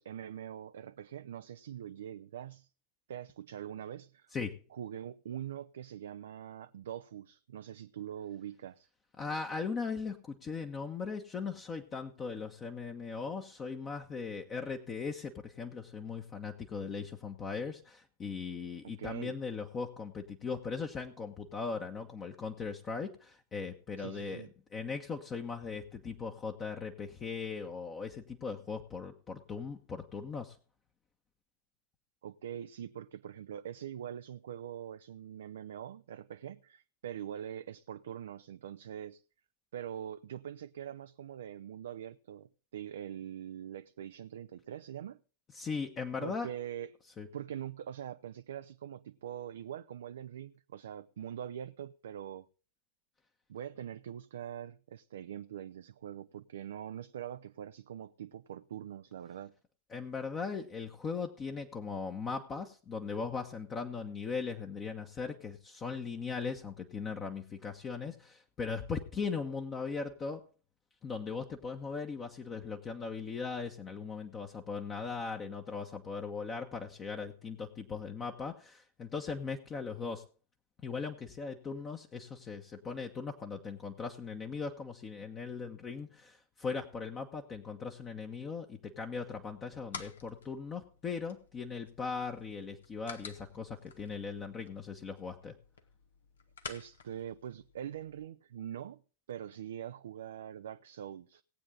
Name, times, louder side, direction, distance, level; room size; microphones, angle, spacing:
voice 1, 0.0-2.7 3.1-4.3 4.7-8.9 18.8-19.4 24.0-24.5 32.2-39.2 39.7-45.2 46.2-47.0 47.3-52.5 53.5-59.5 96.7-99.0 99.3-101.4, right 10 dB, 60° right, 0.5 m, -43 dB
voice 2, 9.2-24.5 24.7-30.6 45.5-46.5 47.2-47.3 59.9-70.4 71.0-80.2 80.8-95.6, left 5 dB, 25° left, 1.3 m, -39 dB
sound 1, 89.3-98.2, left 5 dB, 65° left, 1.3 m, -51 dB
18.5 x 8.6 x 3.8 m
figure-of-eight pair, 90°, 0 cm